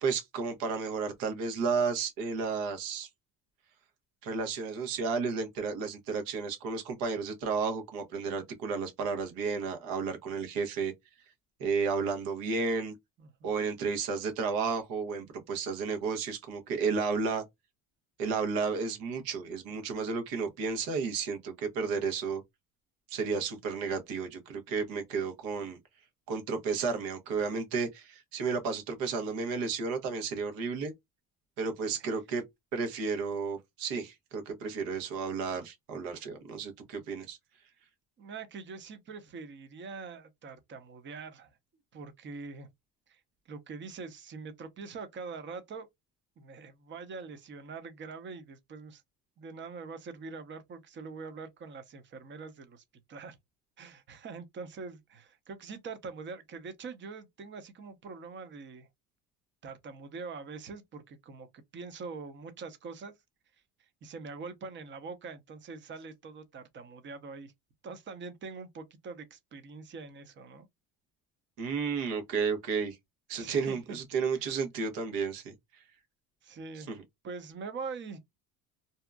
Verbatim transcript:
pues como para mejorar tal vez las, eh, las relaciones sociales, la intera- las interacciones con los compañeros de trabajo, como aprender a articular las palabras bien, a, a hablar con el jefe eh, hablando bien, o en entrevistas de trabajo, o en propuestas de negocios, como que el habla, el habla es mucho, es mucho más de lo que uno piensa y siento que perder eso sería súper negativo. Yo creo que me quedo con, con tropezarme, aunque obviamente si me la paso tropezándome y me lesiono también sería horrible, pero pues creo que prefiero, sí, creo que prefiero eso a hablar, hablar feo. No sé, ¿tú qué opinas? Nada, que yo sí preferiría tartamudear, porque lo que dices, si me tropiezo a cada rato, me vaya a lesionar grave y después de nada me va a servir hablar porque solo voy a hablar con las enfermeras del hospital. Entonces, creo que sí tartamudear, que de hecho yo tengo así como un problema de tartamudeo a veces porque como que pienso muchas cosas y se me agolpan en la boca, entonces sale todo tartamudeado ahí. Entonces también tengo un poquito de experiencia en eso, ¿no? Mm, ok, ok. Eso tiene, un- eso Sí, tiene mucho sentido también, sí. sí. Pues me voy.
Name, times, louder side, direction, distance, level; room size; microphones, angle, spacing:
voice 1, 0.0-3.1 4.2-10.9 11.6-12.9 13.4-17.4 18.2-22.4 23.1-25.8 26.3-30.9 31.6-32.4 32.7-37.4 71.6-73.0 73.3-75.5 76.8-77.0, right 5 dB, 85° right, 1.1 m, -32 dB
voice 2, 13.2-13.6 32.0-32.2 38.2-41.5 41.9-42.7 43.1-43.2 43.5-45.9 46.4-49.0 49.4-53.4 53.8-58.9 59.6-61.5 61.7-63.1 64.0-67.5 67.8-70.7 73.3-74.0 74.3-74.4 76.4-76.9 77.2-78.2, right 4 dB, 35° right, 0.7 m, -44 dB
2.7 x 2.4 x 2.2 m
cardioid pair, 135°, 35 cm